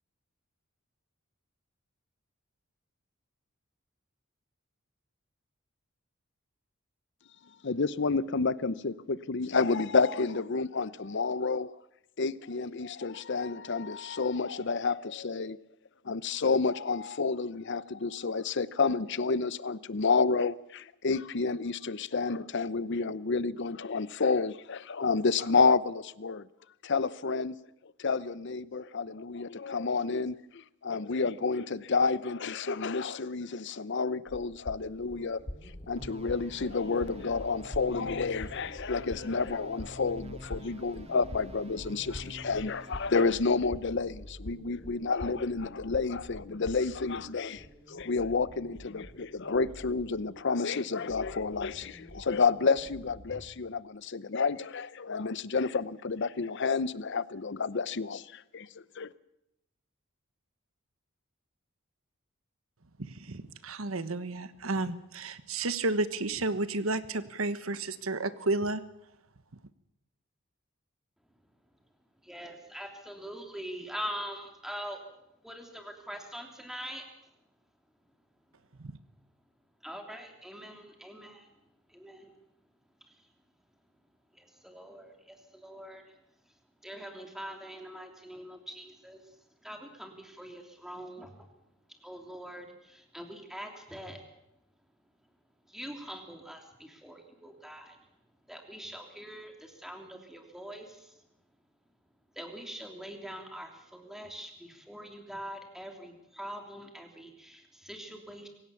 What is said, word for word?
I just wanted to come back and say quickly, I will be back in the room on tomorrow, eight p.m. Eastern Standard Time. There's so much that I have to say. I'm so much unfolding we have to do. So I'd say come and join us on tomorrow, eight p.m. Eastern Standard Time, where we are really going to unfold um, this marvelous word. Tell a friend, tell your neighbor, hallelujah, to come on in. Um, we are going to dive into some mysteries and some oracles, hallelujah, and to really see the word of God unfold in a way like it's never unfolded before. We're going up, my brothers and sisters, and there is no more delays. We, we, we're not living in the delay thing. The delay thing is done. We are walking into the, the breakthroughs and the promises of God for our lives. So God bless you, God bless you, and I'm going to say goodnight. And Minister Jennifer, I'm going to put it back in your hands, and I have to go. God bless you all. Hallelujah. Um, Sister Letitia, would you like to pray for Sister Aquila? Yes, absolutely. Um, uh, what is the request on tonight? All right. Amen. Amen. Amen. Yes, the Lord. Yes, the Lord. Dear Heavenly Father, in the mighty name of Jesus, God, we come before your throne, oh Lord, and we ask that you humble us before you, oh God, that we shall hear the sound of your voice, that we shall lay down our flesh before you, God, every problem, every situation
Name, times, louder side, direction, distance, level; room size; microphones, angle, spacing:
voice 1, 7.6-11.7 12.2-15.6 16.0-26.5 26.8-27.6 28.0-35.4 35.9-59.1, left 4 dB, 60° left, 0.7 m, -30 dB
sleepy heartbeat, 34.3-46.8, left 1 dB, 40° left, 1.4 m, -46 dB
sound 1, 35.1-53.6, equal, 25° left, 5.5 m, -51 dB
sound 2, 36.0-43.5, right 1 dB, 30° right, 1.7 m, -49 dB
voice 2, 63.3-68.8 78.8-78.9, right 2 dB, 85° right, 1.3 m, -31 dB
voice 3, 72.2-75.0 75.4-77.0 79.8-81.5 81.9-82.3 84.4-86.1 86.8-89.2 89.6-91.5 92.0-94.2 95.7-98.0 98.5-101.1 102.3-108.5, equal, ahead, 3.1 m, -43 dB
25.5 x 17.0 x 7.1 m
head